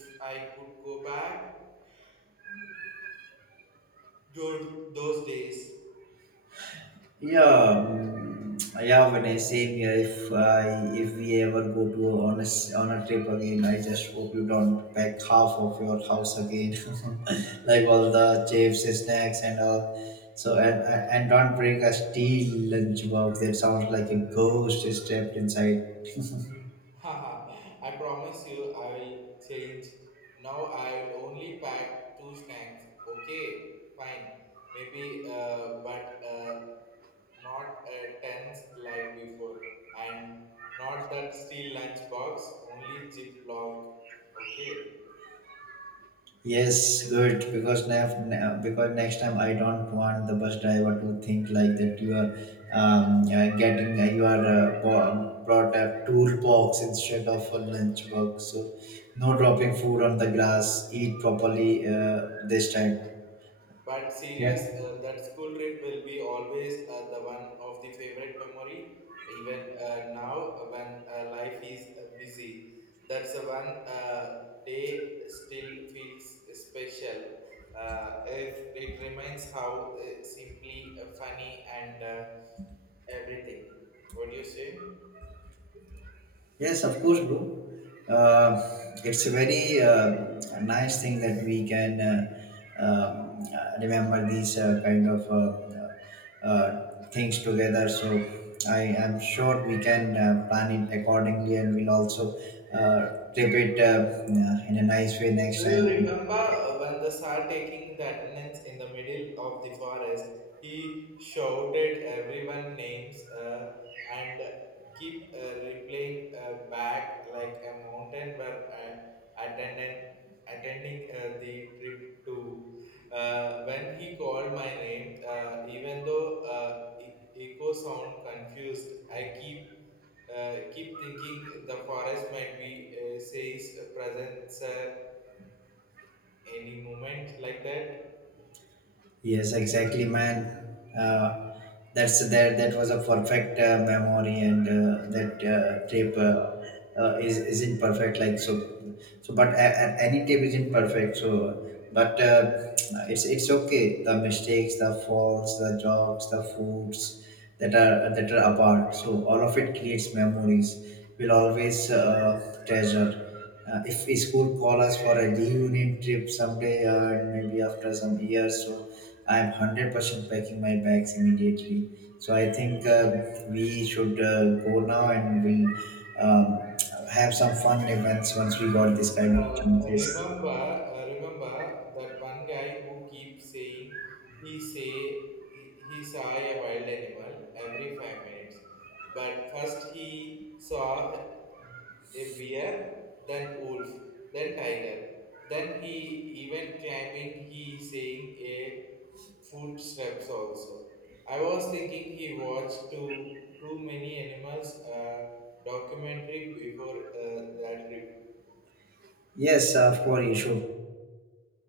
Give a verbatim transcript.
I could go back to those days. Yeah, mm, yeah. When I same here, if I if we ever go to on a s- on a trip again, I just hope you don't pack half of your house again, like all the chips, snacks, and all. So and and don't bring a steel lunchbox that sounds like a ghost is trapped inside. Haha, I promise you I will change. Now I'll only pack two snacks. Okay, fine. Maybe, uh, but uh, not uh, tens like before, and not that steel lunchbox. Only Ziploc. Okay. Yes, good. Because next, because next time I don't want the bus driver to think like that you are um, uh, getting uh, you are uh, bo- brought a toolbox instead of a lunchbox. So no dropping food on the grass. Eat properly uh, this time. But Yeah. serious, uh, that school trip will be always uh, the one of the favorite memory. Even uh, now, uh, when uh, life is uh, busy, that's the one uh, day still feels special. Uh, if it reminds how uh, simply uh, funny and uh, everything. What do you say? Yes, of course, bro. Uh, it's a very uh, nice thing that we can uh, um, uh, remember these uh, kind of uh, uh, things together. So I am sure we can uh, plan it accordingly, and we'll also uh, trip it uh, in a nice way next Do you time. remember uh, when they started taking the attendance in the middle of the forest? He shouted everyone names uh, and keep uh, replaying uh, back like a mountain were uh, attendant attending uh, the trip too. Uh, when he called my name, uh, even though uh, e- echo sound confused, I keep uh, keep thinking the forest might be uh, says uh, presence. Uh, any moment like that. Yes, exactly, man. Uh, that's that. That was a perfect uh, memory, and uh, that uh, trip uh, uh, is isn't perfect. Like so, so. But a, a- any trip isn't perfect. So, but uh, it's it's okay. The mistakes, the faults, the jokes, the foods that are that are apart. So all of it creates memories. We'll always uh, treasure. Uh, if a school call us for a reunion trip someday, uh, maybe after some years, so I'm one hundred percent packing my bags immediately. So I think uh, we should uh, go now and we'll um, have some fun events once we got this kind of Uh, chances. remember, uh, remember that one guy who keeps saying he say he, he saw a wild animal every five minutes, but first he saw a bear, then wolf, then tiger, then he even climbing he saying a footsteps also. I was thinking he watched too too many animals uh, documentary before uh, that trip. Yes, of course you should.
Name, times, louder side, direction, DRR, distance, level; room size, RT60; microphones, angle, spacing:
voice 1, 0.0-1.5 1.9-2.1 4.3-5.7 27.0-29.9 30.3-32.8 33.1-33.6 34.0-34.3 34.7-36.7 37.4-39.6 39.9-40.4 40.8-43.9 44.3-44.9 63.9-68.8 69.3-72.6 73.0-77.3 77.7-82.3 83.1-83.6 84.1-84.9 105.6-110.3 110.6-113.8 114.1-114.6 115.0-119.0 119.3-120.0 120.5-127.1 127.3-129.7 130.3-135.0 136.4-138.0 179.3-183.9 184.4-185.2 185.5-188.6 189.1-191.3 192.1-192.9 193.3-194.0 194.3-195.1 195.5-198.8 199.4-200.8 201.3-203.3 203.6-205.3 205.6-208.1, right 1 dB, 30° right, 3 dB, 5.3 m, -36 dB
voice 2, 2.4-3.3 6.5-6.9 7.2-20.1 20.4-26.6 33.1-33.5 34.7-34.8 37.6-37.7 38.9-39.1 39.6-39.7 40.6-40.8 42.8-43.0 44.4-44.8 45.2-46.1 46.4-63.0 64.4-64.6 68.4-68.5 69.1-69.6 75.7-75.8 84.8-84.9 85.2-85.3 86.6-87.5 88.1-96.8 97.1-105.9 114.0-114.3 125.4-125.5 130.9-131.3 139.2-140.6 140.9-141.4 141.9-151.6 151.9-157.3 157.6-168.9 169.3-171.9 172.2-180.2 183.9-184.2 185.8-186.0 187.6-187.8 188.8-189.2 191.7-191.9 195.4-195.5 209.4-210.6, right 2 dB, 55° right, 8 dB, 2.0 m, -25 dB
29.0 x 21.0 x 5.9 m, 1.4 s
head